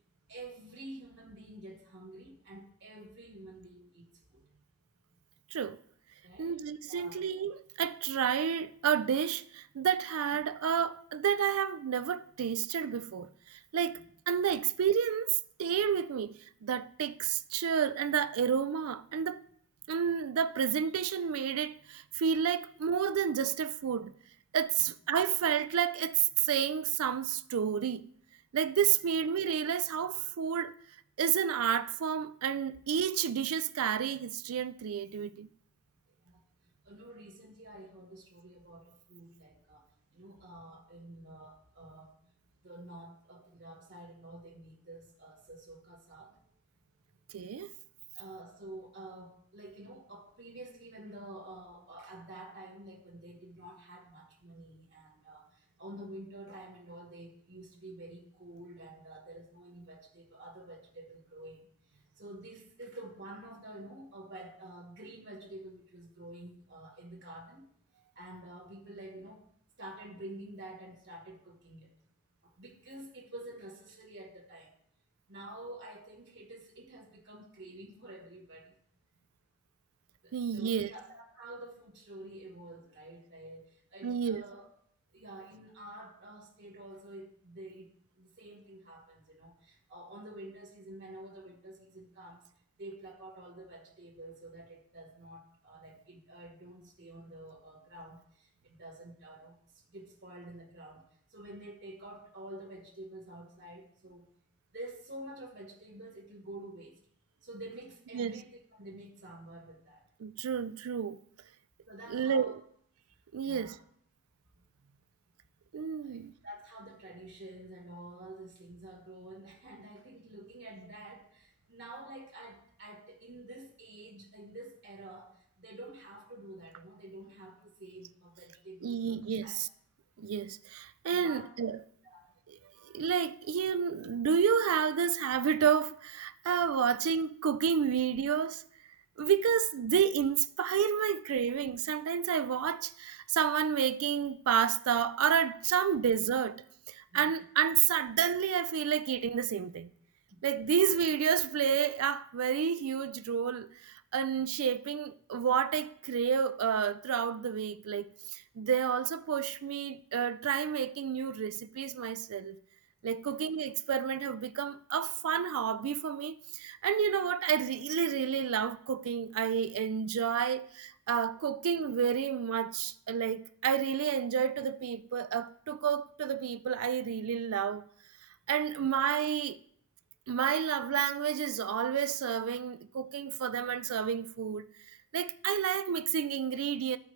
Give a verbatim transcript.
Every human being gets hungry and every human being needs food, True. And right? recently, I tried a dish that had a that I have never tasted before. Like, and the experience stayed with me. The texture and the aroma and the and the presentation made it feel like more than just a food. It's I felt like it's saying some story. Like this made me realize how food is an art form and each dishes carry history and creativity. Yeah. You know, recently I heard a story about a food like, uh, you know, uh, in uh, uh, the North uh, Punjab side and all, they make this uh, sarson ka saag. Okay. Uh, so, uh, like, you know, uh, previously when the, uh, uh, at that time, like when they did not had much money and uh, on the winter time and all, they used to be very cold and uh, there is no any vegetable, other vegetable growing. So this is the one of the, you know, uh, veg- uh, green vegetable which was growing uh, in the garden. And uh, people like, you know, started bringing that and started cooking it because it was a necessary at the time. Now I think it is it has become craving for everybody. So that, Yes. that's how the food story evolves, right? Like, and Yes. uh, yeah, in our uh, state also, it, they, it, the same thing happens. You know, uh, on the winter season, whenever the winter season comes, they pluck out all the vegetables so that it does not uh, like it uh, it don't stay on the uh, ground. It doesn't uh, know, get spoiled in the ground. So when they take out all the vegetables outside, so there's so much of vegetables, it will go to waste. So they mix Yes. everything and they make sambar with that. True, true. So that's Like, how, yes. yeah, Mm. that's how the traditions and all these things are grown. And I think looking at that now, like at, at in this age, in this era, they don't have to do that, you know, they don't have to save uh, vegetables Y- outside. yes. Yes. And But uh, like you do you have this habit of uh, watching cooking videos because they inspire my craving. Sometimes I watch someone making pasta or a, some dessert, and yeah, and suddenly I feel like eating the same thing. Like these videos play a very huge role in shaping what I crave uh, throughout the week. Like they also push me uh, try making new recipes myself. Like cooking experiment have become a fun hobby for me. And you know what, I really really love cooking. I enjoy uh, cooking very much. Like I really enjoy to the people uh, to cook to the people I really love. And my my love language is always serving cooking for them and serving food. Like I like mixing ingredients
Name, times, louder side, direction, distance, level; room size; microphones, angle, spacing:
voice 1, 0.3-4.4 6.2-7.3 13.9-14.0 24.8-24.9 36.1-39.9 40.1-42.3 42.6-46.4 48.1-67.7 68.1-69.4 69.8-71.9 72.4-74.7 75.3-78.7 80.2-84.7 85.1-87.9 88.2-92.5 92.8-101.0 101.3-104.3 104.7-107.0 107.4-110.0 111.9-112.6 113.4-113.8 116.0-129.6 131.1-131.4 132.0-132.3 139.2-139.3 147.1-147.4 150.3-150.4 154.3-154.5 163.2-163.4 178.7-178.8, right 1 dB, 50° right, 1.3 m, -49 dB
voice 2, 6.4-19.4 19.9-24.1 24.5-28.1 28.5-30.7 31.2-35.5 47.3-47.7 80.3-80.9 84.0-84.4 108.1-108.4 110.2-111.2 112.1-112.6 113.3-113.8 115.7-116.3 128.8-129.7 130.2-131.8 132.8-138.6 139.2-149.9 150.4-162.6 163.0-177.9 178.5-179.6 180.3-187.0, right 8 dB, 80° right, 0.4 m, -30 dB
14.5 x 5.0 x 3.2 m
head